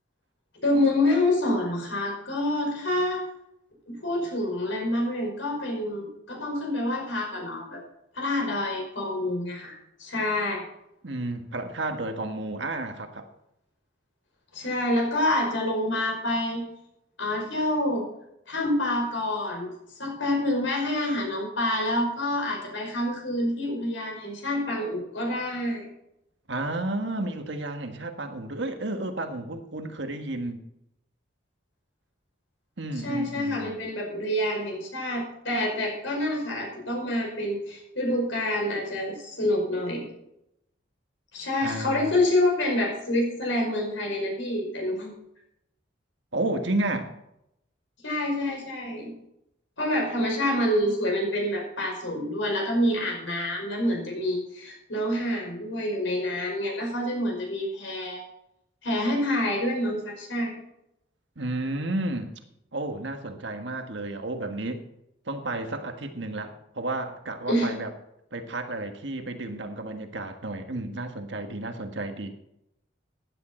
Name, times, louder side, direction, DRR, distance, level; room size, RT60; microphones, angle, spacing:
voice 1, 0.6-3.2 3.9-7.8 8.1-10.6 14.5-16.7 17.2-18.1 18.5-19.7 20.0-25.8 33.0-40.1 41.3-45.1 48.0-49.1 49.8-58.2 58.8-60.5 67.5-67.7, left 1 dB, 80° left, 0 dB, 5.4 m, -27 dB
voice 2, 11.0-13.3 26.5-30.6 32.8-33.8 41.6-42.1 46.3-47.1 61.4-62.3 62.7-64.9 65.3-67.9 68.3-72.4, right 2 dB, 70° right, 6 dB, 1.5 m, -32 dB
15.5 x 10.5 x 4.3 m, 0.81 s
head